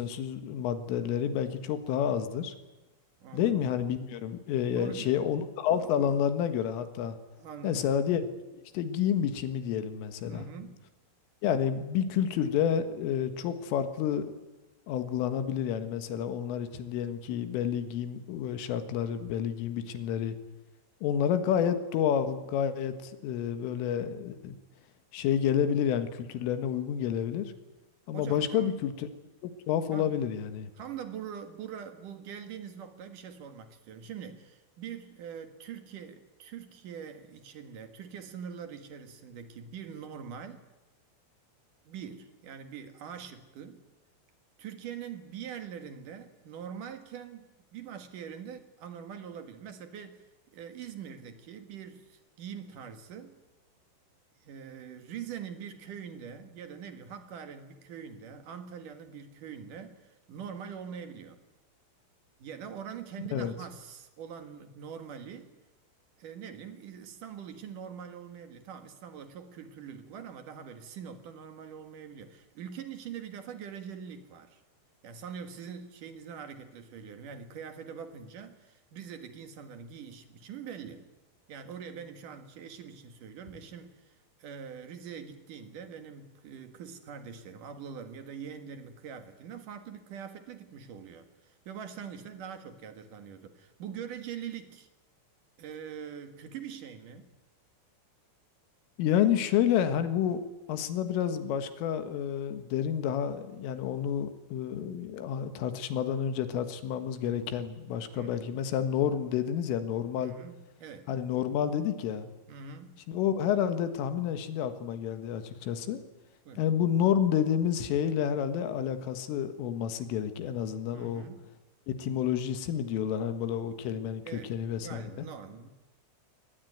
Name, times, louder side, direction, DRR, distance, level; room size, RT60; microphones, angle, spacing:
voice 1, 0.0-2.5 3.3-7.2 7.6-8.3 8.7-10.5 11.4-14.4 14.9-20.4 21.0-24.6 25.1-27.5 28.1-28.9 29.4-30.7 63.3-63.5 99.0-110.3 111.1-112.3 113.1-116.0 116.6-121.3 121.9-125.0, left 9 dB, 90° left, 10 dB, 4.2 m, -29 dB
voice 2, 3.2-3.5 4.7-5.2 6.0-6.2 7.4-7.9 10.3-10.8 28.1-28.8 29.9-30.2 30.7-40.6 41.9-43.8 44.6-50.2 50.5-53.4 54.4-61.4 62.4-65.5 66.2-74.6 75.0-81.1 81.5-94.9 95.6-97.3 108.1-108.4 110.2-111.1 112.5-113.0 116.5-116.6 120.9-121.5 124.2-124.6 124.8-125.7, right 7 dB, 55° right, 8 dB, 2.5 m, -43 dB
24.0 x 19.5 x 9.4 m, 1.1 s
omnidirectional pair, 5.7 m